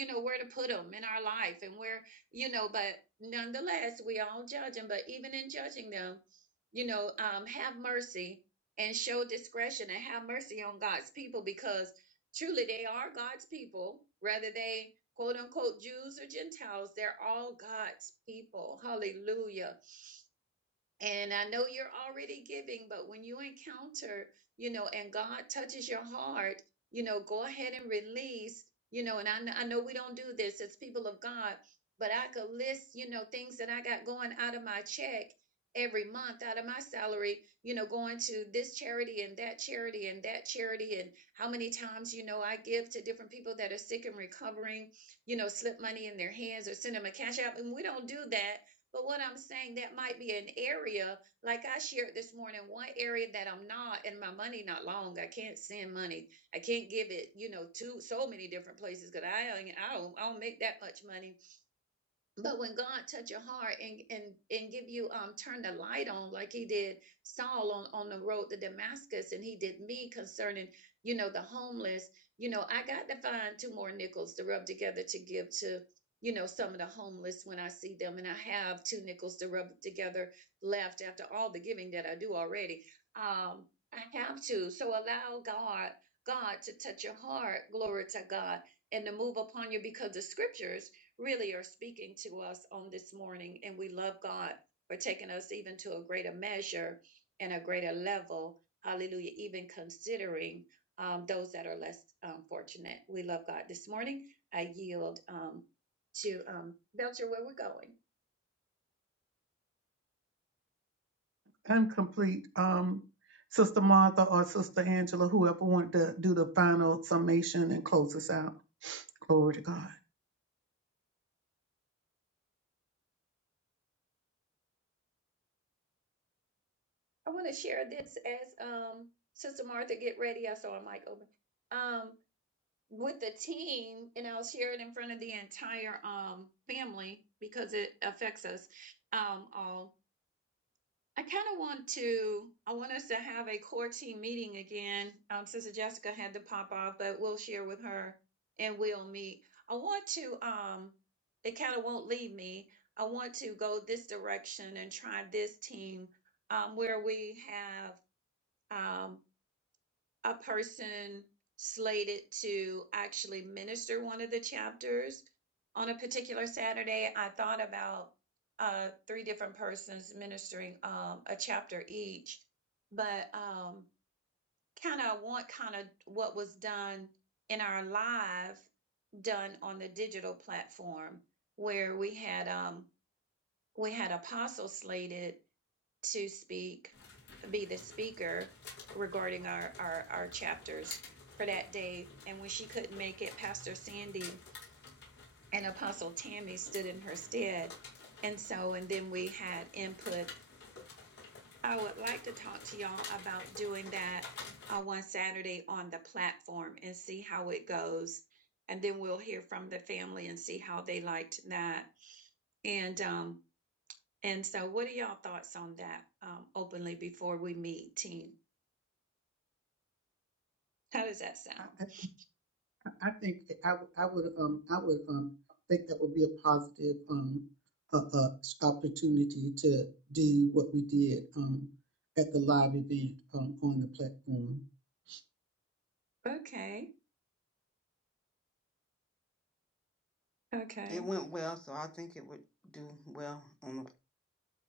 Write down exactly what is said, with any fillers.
you know, where to put them in our life and where, you know, but nonetheless, we all judge them. But even in judging them, you know, um, have mercy and show discretion and have mercy on God's people, because truly they are God's people, whether they quote unquote Jews or Gentiles, they're all God's people. Hallelujah. And I know you're already giving, but when you encounter, you know, and God touches your heart, you know, go ahead and release. You know, and I, I know we don't do this as people of God, but I could list, you know, things that I got going out of my check every month, out of my salary, you know, going to this charity and that charity and that charity, and how many times, you know, I give to different people that are sick and recovering, you know, slip money in their hands or send them a cash app. And we don't do that. But what I'm saying, that might be an area, like I shared this morning, one area that I'm not, and my money not long. I can't send money. I can't give it, you know, to so many different places, because I, I don't, I don't make that much money. But when God touch your heart and and and give you um turn the light on, like he did Saul on, on the road to Damascus, and he did me concerning, you know, the homeless, you know, I got to find two more nickels to rub together to give to, you know, some of the homeless when I see them. And I have two nickels to rub together left after all the giving that I do already. Um, I have to. So allow God, God to touch your heart, glory to God, and to move upon you, because the scriptures really are speaking to us on this morning. And we love God for taking us even to a greater measure and a greater level. Hallelujah. Even considering um, those that are less um, fortunate. We love God. This morning, I yield um, to um, Belcher, where we're going. I'm complete. Um, Sister Martha or Sister Angela, whoever wanted to do the final summation and close us out. Glory to God. I want to share this as um, Sister Martha get ready. I saw a mic open. Um, with the team, and I'll share it in front of the entire um, family because it affects us um, all. I kind of want to, I want us to have a core team meeting again. Um, Sister Jessica had to pop off, but we'll share with her and we'll meet. I want to, um, it kind of won't leave me. I want to go this direction and try this team um, where we have um, a person slated to actually minister one of the chapters on a particular Saturday. I thought about uh, three different persons ministering um, a chapter each, but um, kind of want kind of what was done in our live done on the digital platform, where we had um, we had Apostle slated to speak, be the speaker regarding our, our, our chapters for that day. And when she couldn't make it, Pastor Sandy and Apostle Tammy stood in her stead. And so, and then we had input. I would like to talk to y'all about doing that uh, one Saturday on the platform and see how it goes. And then we'll hear from the family and see how they liked that. And, um, And so what are y'all thoughts on that um, openly before we meet, team? How does that sound? I, I think I, I would um I would um think that would be a positive um uh, uh, opportunity to do what we did um at the live event um on the platform. Okay. Okay. It went well, so I think it would do well on the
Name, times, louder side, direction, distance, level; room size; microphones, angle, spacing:
voice 1, 0.0-6.2 6.7-8.4 8.8-11.9 12.3-14.9 15.2-20.2 21.0-24.3 24.6-26.6 26.9-28.6 28.9-31.7 32.0-35.2 35.7-37.4 37.6-48.6 48.9-61.6 62.4-75.8 76.2-83.6 83.9-85.9 86.3-88.6 88.9-94.6 94.9-98.5 98.8-100.6 101.0-104.2 104.5-105.6 106.1-107.9 127.2-129.1 129.4-131.3 131.7-132.1 132.9-139.9 141.2-148.1 148.6-150.9 151.4-156.1 156.5-158.0 158.7-159.2 160.2-161.2 161.6-165.2 165.7-168.1 168.6-172.4 172.9-173.8 174.8-177.1 177.5-178.6 179.1-181.2 181.6-182.8 183.7-185.4 186.0-186.8 187.4-188.5 188.9-191.0 191.4-194.4 195.5-197.7 198.2-200.3 201.6-204.2 204.7-208.2 208.7-212.3 212.6-213.4 214.2-218.3 220.9-222.1 236.2-236.9 240.5-241.0, right 3 dB, 45° right, 1.5 m, -39 dB
voice 2, 111.6-113.0 113.5-118.5 118.8-119.0 119.3-119.9 223.0-223.3 223.6-225.3 225.7-227.4 227.9-231.6 232.2-234.6 235.1-235.2, right 3 dB, 75° right, 1.2 m, -30 dB
sound 1, 186.9-204.8, left 4 dB, 60° left, 5.2 m, -51 dB
voice 3, 240.9-242.4 242.7-243.9, left 1 dB, 5° left, 1.3 m, -42 dB
12.5 x 4.4 x 5.0 m
head